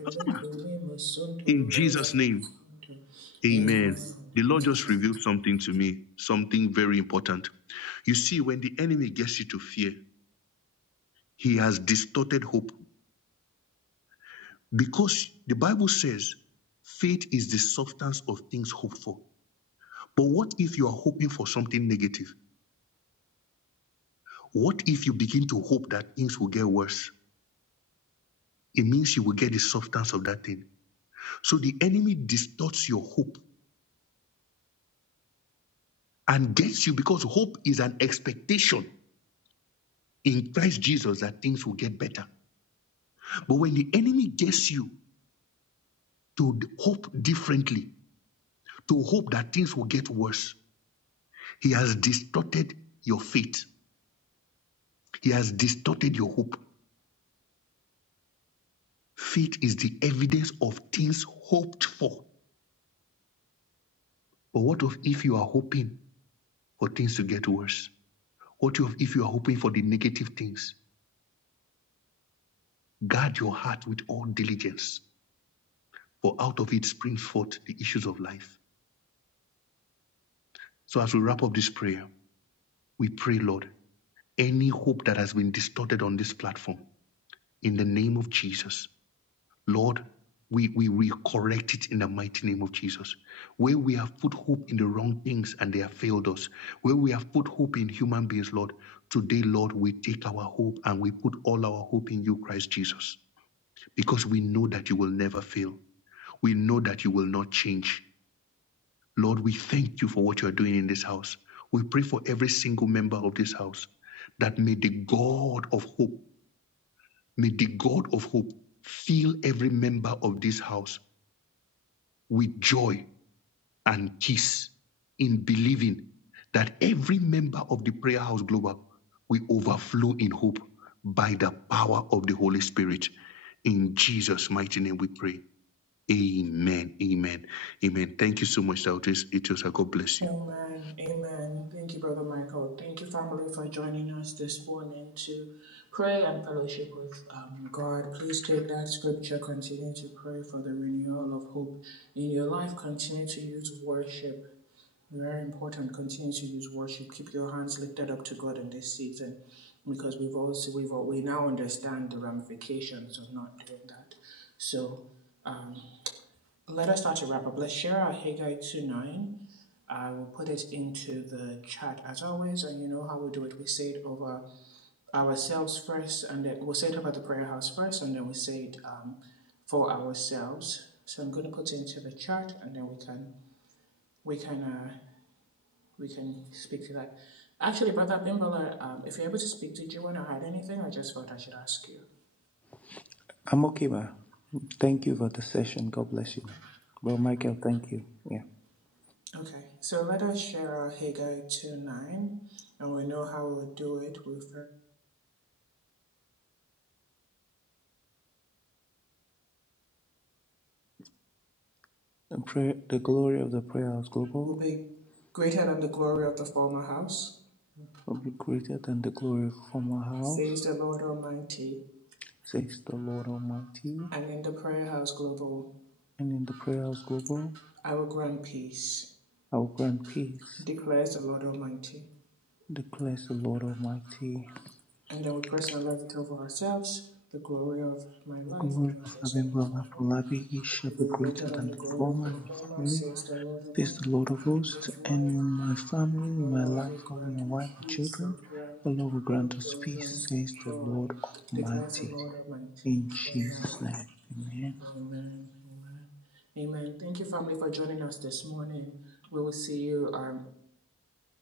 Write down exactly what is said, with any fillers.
In Jesus' name, amen. The Lord just revealed something to me, something very important. You see, when the enemy gets you to fear, he has distorted hope. Because the Bible says, faith is the substance of things hoped for. But what if you are hoping for something negative? What if you begin to hope that things will get worse? It means you will get the substance of that thing. So the enemy distorts your hope and gets you, because hope is an expectation in Christ Jesus that things will get better. But when the enemy gets you to hope differently, to hope that things will get worse, he has distorted your faith. He has distorted your hope. Faith is the evidence of things hoped for. But what if you are hoping for things to get worse? What if you are hoping for the negative things? Guard your heart with all diligence, for out of it springs forth the issues of life. So as we wrap up this prayer, we pray, Lord, any hope that has been distorted on this platform, in the name of Jesus, Lord, we, we, we correct it in the mighty name of Jesus. Where we have put hope in the wrong things and they have failed us, where we have put hope in human beings, Lord, today, Lord, we take our hope and we put all our hope in you, Christ Jesus, because we know that you will never fail. We know that you will not change. Lord, we thank you for what you are doing in this house. We pray for every single member of this house, that may the God of hope, may the God of hope fill every member of this house with joy and peace in believing that every member of the Prayer House Global will overflow in hope by the power of the Holy Spirit. In Jesus' mighty name we pray. Amen. Amen. Amen. Thank you so much, Dautis. Itosa, God bless you. Amen. Amen. Thank you, Brother Michael. Thank you, family, for joining us this morning to pray and fellowship with um, God. Please take that scripture. Continue to pray for the renewal of hope in your life. Continue to use worship. Very important. Continue to use worship. Keep your hands lifted up to God in this season, because we've also we've we now understand the ramifications of not doing that. So um, let us start to wrap up. Let's share our Haggai two nine. I will put it into the chat as always, and you know how we do it. We say it over ourselves first, and then we'll say it about the prayer house first, and then we say it um, for ourselves. So I'm going to put it into the chat, and then we can we can uh, we can speak to that. Actually, Brother Bimbala, um, if you're able to speak, did you want to add anything? I just thought I should ask you. I'm okay, ma. Thank you for the session. God bless you. Well, Michael, thank you. Yeah. Okay, so let us share our Haggai two nine, and we know how we'll do it. We'll the, prayer, the glory of the Prayer House Global will be greater than the glory of the former house. Will be greater than the glory of the former house. Says the Lord Almighty. Says the Lord Almighty. And in the Prayer House Global. And in the Prayer House Global. I will grant peace. I will grant peace. Declares the Lord Almighty. Declares the Lord Almighty. And then we personalize it over ourselves. The glory of my life. The glory of Abimbola shall be greater than the former. Says the Lord of hosts, and in my family, in my life, God, and my wife and children, the Lord will grant us peace, says the Lord Almighty. In Jesus' name. Amen. Amen. Amen. Thank you, family, for joining us this morning. We will see you um,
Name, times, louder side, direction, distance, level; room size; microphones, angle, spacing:
voice 1, 0.0-2.1 2.9-4.1 4.5-4.7 140.2-154.3 155.1-164.9 165.4-166.0 166.7-169.3 169.9-174.4 175.1-179.1 179.7-183.3 184.2-185.0 186.0-192.0 199.3-202.3 202.8-204.7 214.4-214.8 215.3-217.3 217.8-217.9 220.4-221.8 224.1-225.6 226.5-226.6 227.8-229.0 230.7-232.0 235.1-237.0 237.4-238.0 238.3-238.7 239.1-239.4 241.0-244.0 244.7-245.3 245.6-245.7 246.4-247.4 247.8-248.7 249.3-250.2 250.6-251.0 251.7-252.7 253.3-253.7 254.8-256.1 256.6-258.9 259.3-260.5, right 1 dB, 85° right, 2.1 m, -34 dB
voice 2, 1.5-2.4 3.4-4.0 4.3-7.4 7.7-9.9 11.4-12.7 14.2-16.3 16.9-19.2 19.9-22.3 24.3-27.1 28.7-30.6 31.2-33.3 36.3-38.8 40.2-42.3 43.2-44.9 46.4-47.8 48.7-50.5 51.4-52.7 53.0-53.6 55.2-56.5 59.2-62.2 64.5-65.9 66.8-67.9 68.6-70.7 73.0-75.0 76.2-78.4 80.6-82.1 83.0-83.7 84.4-86.8 87.6-88.9 89.7-90.0 90.5-103.2 103.8-105.7 106.2-108.0 109.2-116.1 117.4-118.5 118.8-121.0 122.3-123.0 123.9-124.7 125.2-126.0 126.3-128.8 129.3-130.6 131.0-135.4 136.1-140.3, left 6 dB, 65° left, 0.4 m, -27 dB
voice 3, 193.5-194.1 194.5-196.6 197.0-198.5 212.3-214.6 218.1-220.5 222.2-224.1 226.2-227.6 229.5-230.6 232.7-234.7 235.1-235.2 238.6-243.4 243.7-252.1 252.8-254.0 254.3-254.8, left 1 dB, 5° left, 0.4 m, -32 dB
15.5 x 6.3 x 5.9 m
head